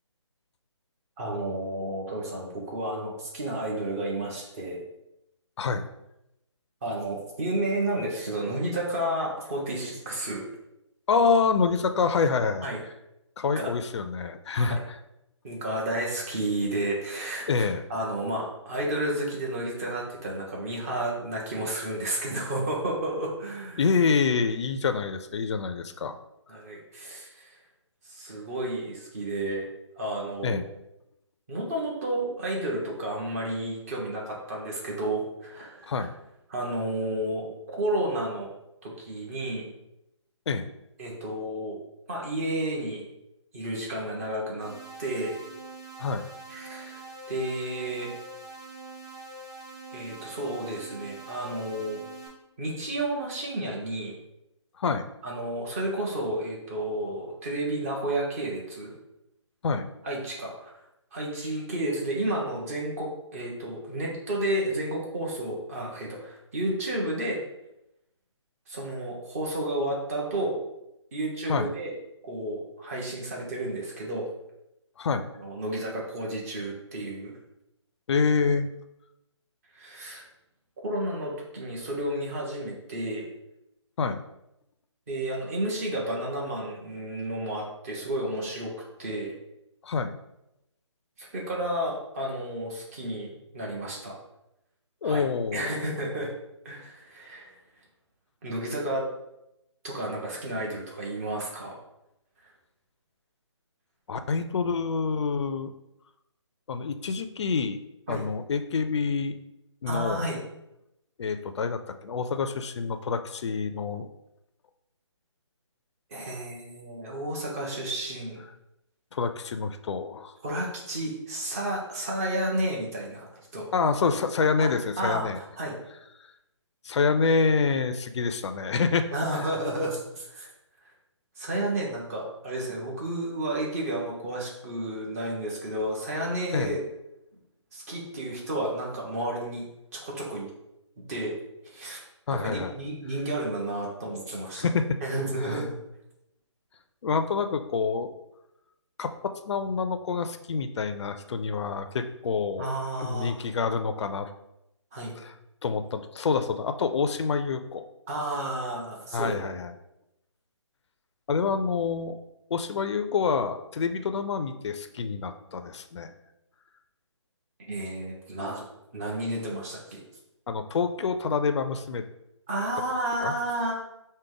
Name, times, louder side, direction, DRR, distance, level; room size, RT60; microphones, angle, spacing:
voice 1, 1.2-4.8 6.8-10.4 12.6-12.8 13.6-13.7 14.5-14.8 15.4-17.6 17.9-23.8 26.5-27.6 28.0-29.7 30.0-30.6 31.5-36.1 36.5-38.5 38.8-39.7 41.0-41.8 42.1-43.0 43.5-44.7 45.0-45.4 46.5-46.9 47.3-48.2 49.9-52.0 52.6-54.1 55.2-58.9 60.0-60.7 61.1-67.4 68.7-70.6 71.1-71.9 72.2-74.2 75.4-77.3 79.7-80.2 80.8-83.3 85.1-88.7 89.0-89.3 91.2-94.2 95.0-95.2 95.5-96.3 96.6-97.5 98.4-99.1 99.8-101.8 108.1-108.3 109.9-110.4 116.1-118.4 120.4-123.6 124.6-124.7 125.0-125.8 129.1-130.5 131.4-136.8 137.7-139.7 139.9-140.5 141.0-141.3 141.6-142.0 142.3-144.7 145.0-145.7 152.6-153.3 154.9-155.2 158.1-159.4 167.7-168.6 168.9-170.0 172.5-173.7, right 1 dB, 30° right, -2 dB, 1.0 m, -31 dB
voice 2, 11.1-12.7 13.4-14.8 17.5-17.8 23.8-26.2 30.4-30.6 35.9-36.1 40.5-40.7 46.0-46.2 54.8-55.1 59.6-59.9 71.5-71.7 75.0-75.3 78.1-78.7 84.0-84.2 89.8-90.1 95.0-95.8 104.1-105.7 106.7-107.8 108.1-109.4 109.8-110.3 111.2-114.1 119.1-120.3 123.7-125.4 126.8-129.1 136.5-136.8 142.3-142.7 144.6-145.0 147.0-148.1 149.0-152.7 153.0-154.3 155.2-155.3 155.6-157.8 159.1-159.7 161.3-162.2 162.5-166.1 170.5-172.0 173.2-173.3, left 5 dB, 65° left, 8 dB, 0.4 m, -27 dB
sound 1, 44.6-52.3, right 2 dB, ahead, 0.9 m, -44 dB
4.9 x 2.1 x 3.7 m, 0.87 s
hypercardioid pair, 160°, 16 cm